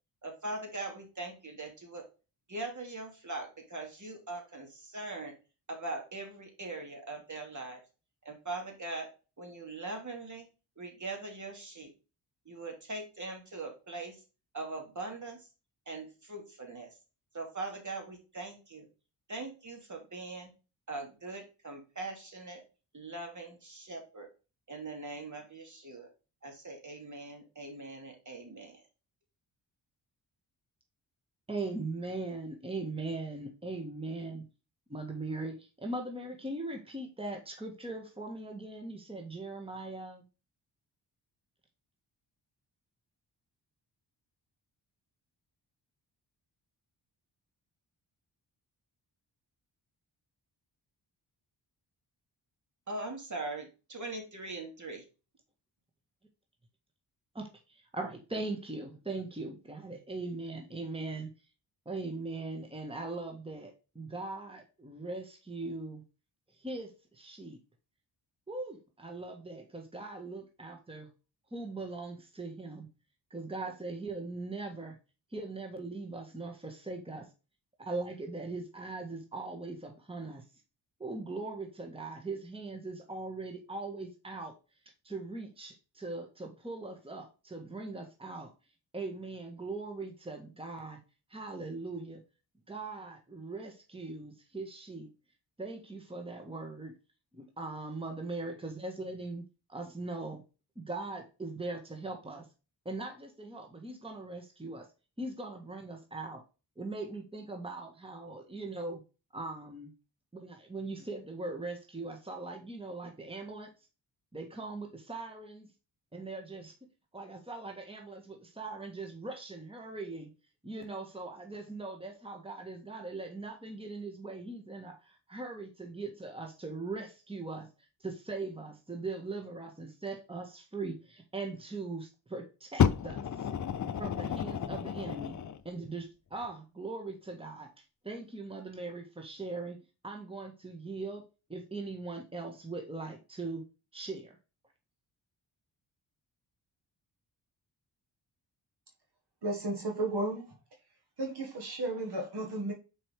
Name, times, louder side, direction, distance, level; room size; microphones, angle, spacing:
voice 1, 0.2-2.1 2.5-5.4 5.7-7.8 8.2-9.1 9.4-10.5 10.8-11.9 12.4-14.2 14.5-15.5 15.9-17.0 17.3-18.9 19.3-20.5 20.9-22.6 22.9-24.3 24.7-26.1 26.4-28.8 52.9-55.0, right 2 dB, 40° right, 2.7 m, -41 dB
voice 2, 31.5-34.4 34.9-40.2 57.4-61.3 61.9-66.0 66.5-67.6 68.5-71.1 71.5-72.9 73.3-75.0 75.3-77.3 77.8-80.4 81.0-84.6 85.0-88.5 88.9-91.0 91.3-92.2 92.7-95.1 95.6-96.9 97.3-99.4 99.7-100.4 100.7-102.5 102.9-104.9 105.2-106.4 106.8-109.0 109.3-109.9 110.3-113.7 114.3-115.7 116.1-116.7 117.1-120.3 120.6-127.7 128.0-133.5 134.0-135.4 135.7-139.8 140.0-141.2 141.5-143.7 143.9-144.4, right 3 dB, 10° right, 1.7 m, -40 dB
Fire, 132.8-135.6 136.4-136.5, left 8 dB, 40° left, 0.6 m, -30 dB
voice 3, 149.4-150.6 151.2-152.7, right 2 dB, 60° right, 1.8 m, -33 dB
5.9 x 4.8 x 3.5 m
cardioid pair, 55°, 46 cm